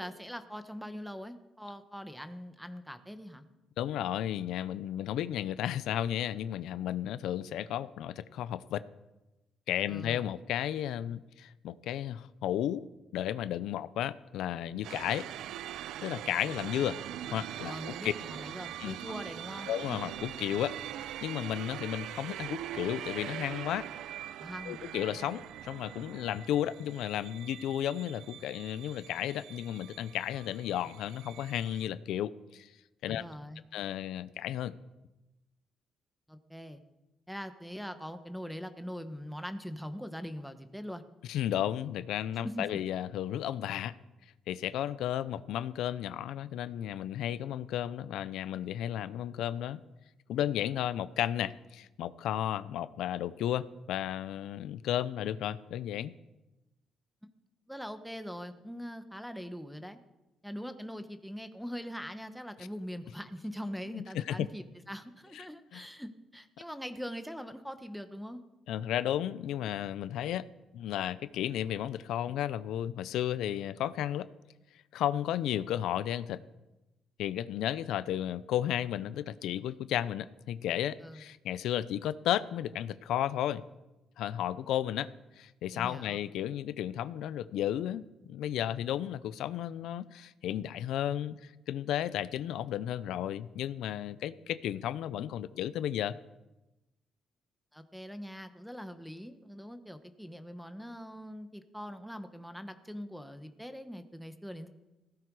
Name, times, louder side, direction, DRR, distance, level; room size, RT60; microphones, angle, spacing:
voice 1, 0.0-3.4 9.9-10.3 17.6-19.7 24.4-24.8 33.1-33.6 36.3-36.8 37.3-41.0 42.4-42.7 57.7-60.0 60.4-68.4 81.0-81.2 85.7-86.2 97.7-104.7, equal, ahead, 9 dB, 1.3 m, -42 dB
voice 2, 3.8-8.8 9.7-12.8 13.1-15.3 16.0-17.0 17.3-18.1 18.8-19.0 19.7-20.8 21.2-23.9 24.7-32.7 33.0-33.2 33.7-34.8 41.3-43.9 44.5-49.8 50.3-56.1 63.9-64.5 65.3-65.5 65.7-65.8 68.7-70.5 70.7-74.3 74.9-76.4 77.2-83.6 84.2-85.1 85.4-96.1, left 11 dB, 85° left, 16 dB, 0.6 m, -33 dB
sound 1, 14.8-31.9, right 12 dB, 85° right, 0.5 m, -42 dB
16.5 x 14.5 x 4.9 m, 1.0 s
cardioid pair, 90°, 0 cm